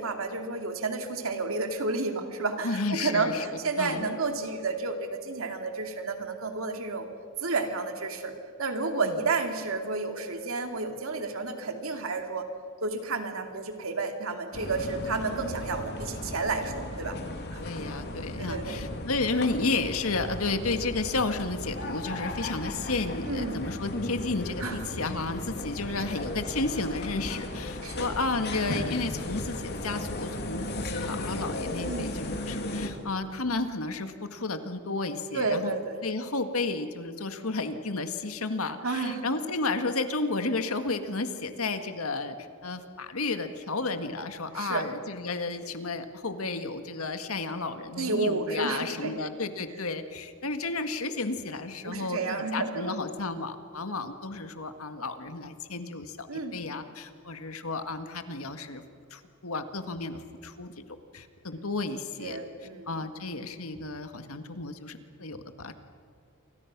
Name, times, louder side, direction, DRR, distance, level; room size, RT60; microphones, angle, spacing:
voice 1, 0.0-7.1 7.4-8.3 8.6-12.5 12.8-17.2 17.5-17.6 18.4-18.8 23.3-23.8 24.6-24.9 26.1-26.2 27.8-28.1 31.8-32.1 35.3-36.0 38.8-39.2 44.5-44.9 48.0-49.2 51.8-52.9 56.3-56.6 62.2-62.9, right 3 dB, 70° right, 5 dB, 2.7 m, -31 dB
voice 2, 2.6-3.5 3.8-4.1 9.0-9.2 17.6-35.7 36.0-42.4 42.6-58.8 59.1-60.8 61.1-62.4 62.9-65.8, left 3 dB, 85° left, 8 dB, 1.8 m, -32 dB
sound 1, 14.5-32.9, left 1 dB, 50° left, 2.8 m, -36 dB
29.0 x 25.0 x 6.1 m, 2.3 s
head